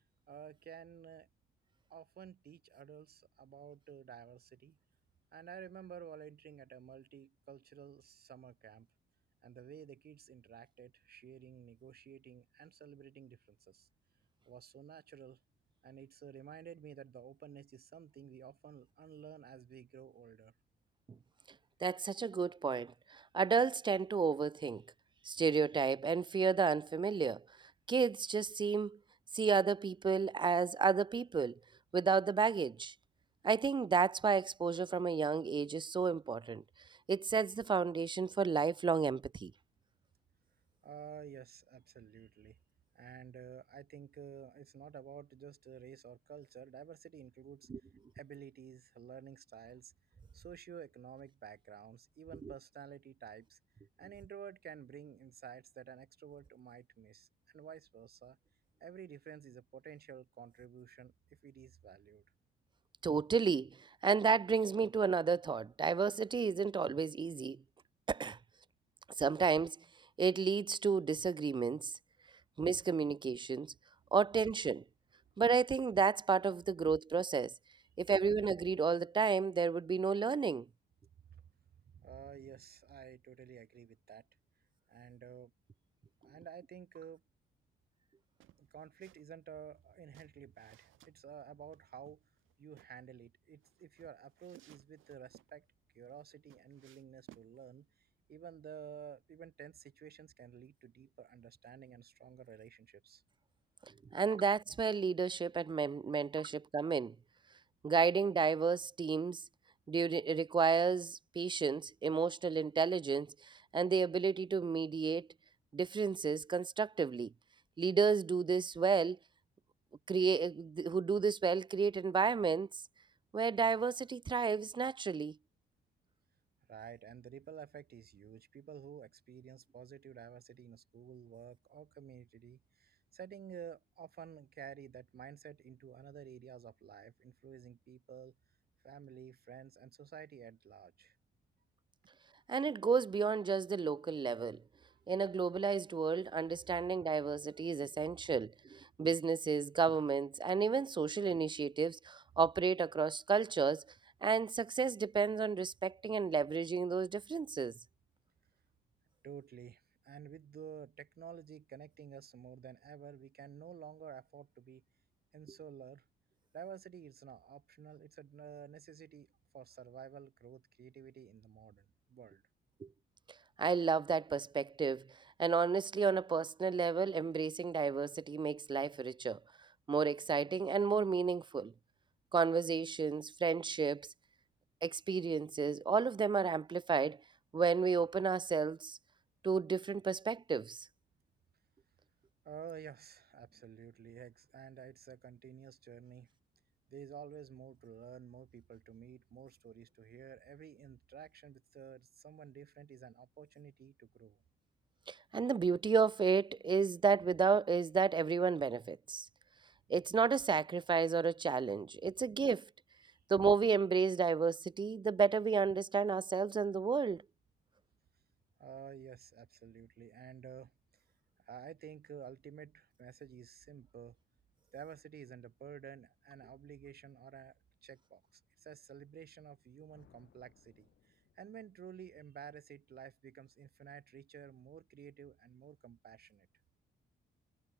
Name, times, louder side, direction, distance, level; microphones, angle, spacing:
voice 1, 0.3-1.3 1.9-4.8 5.3-8.9 9.4-13.9 14.5-15.4 15.8-20.5 40.8-42.6 42.9-47.7 48.1-49.9 50.3-53.6 54.0-58.4 58.8-62.2 81.3-81.4 81.9-84.2 84.9-85.5 86.2-87.2 88.6-92.2 92.6-95.7 95.9-103.2 104.3-104.4 106.4-106.5 126.7-138.3 138.8-141.2 144.1-144.2 144.9-145.0 147.0-147.1 147.5-147.7 159.2-164.8 165.3-166.0 166.5-169.3 169.5-172.4 192.4-196.3 196.9-204.4 218.6-220.7 221.4-224.2 224.7-236.5, right 9 dB, 50° right, 1.3 m, -52 dB
voice 2, 21.8-24.8 25.2-27.4 27.9-29.0 29.3-31.5 31.9-32.9 33.4-36.6 37.1-39.5 47.7-47.8 52.4-52.5 63.0-63.7 64.0-67.6 68.1-68.4 69.2-69.8 70.2-71.9 72.6-73.7 74.1-74.8 75.4-77.5 78.0-80.7 104.1-106.4 106.7-107.1 107.8-109.4 109.9-115.3 115.7-117.3 117.8-119.2 120.1-122.7 123.3-125.4 142.5-144.6 145.1-153.8 154.2-157.7 173.6-175.0 175.4-179.4 179.9-181.7 182.3-184.1 184.8-187.2 187.5-189.0 189.4-190.9 205.1-209.3 209.9-212.7 213.3-217.2, right 5 dB, 25° right, 0.4 m, -32 dB
sound 1, 88.4-89.2 89.5-91.1 91.7-92.9 93.6-95.5 96.0-97.5, right 14 dB, 80° right, 2.1 m, -61 dB
sound 2, 229.9-232.2, left 9 dB, 60° left, 5.9 m, -69 dB
cardioid pair, 90°, 20 cm